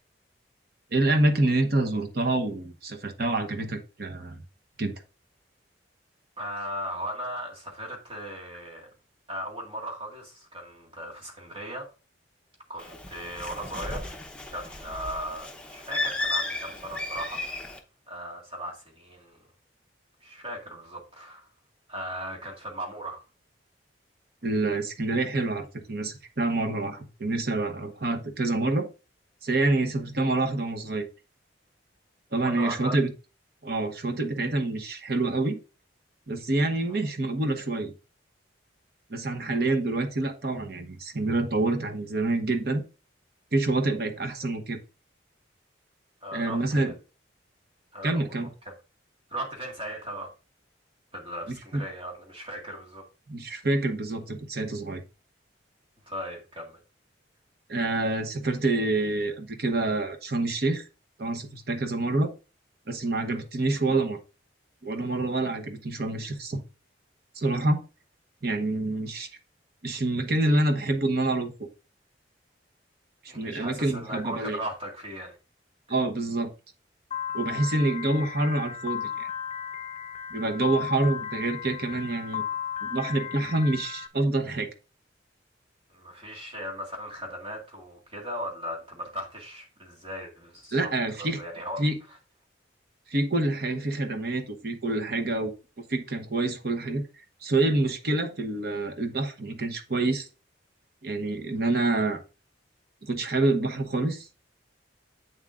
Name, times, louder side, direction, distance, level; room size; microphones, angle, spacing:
voice 1, 0.9-4.4 4.8-4.9 24.4-28.9 29.4-31.1 32.3-33.1 33.6-35.6 36.3-37.9 39.1-42.8 43.5-44.8 46.3-46.9 48.0-48.5 51.5-51.8 53.3-55.0 57.7-60.8 61.2-62.3 62.9-64.2 64.8-66.6 67.4-67.8 68.4-69.3 69.8-71.5 73.3-74.6 75.9-76.5 77.3-79.3 80.3-82.4 82.8-84.7 90.7-91.4 91.8-91.9 93.1-95.5 95.8-97.0 97.4-100.3 101.0-102.2 103.0-104.3, right 2 dB, 55° right, 1.0 m, -27 dB
voice 2, 6.4-8.9 9.3-11.9 12.7-14.2 14.5-17.7 18.1-19.4 20.2-21.5 21.9-23.2 32.4-33.0 36.9-37.0 46.2-46.9 47.9-48.8 49.3-50.3 51.1-53.0 56.1-56.8 63.3-63.4 73.3-75.4 85.9-90.9 91.2-92.2, equal, 30° right, 1.8 m, -37 dB
Bird, 12.8-17.8, left 2 dB, 5° left, 0.8 m, -34 dB
Piano, 77.1-84.1, left 8 dB, 30° left, 0.5 m, -35 dB
8.1 x 7.3 x 2.5 m
head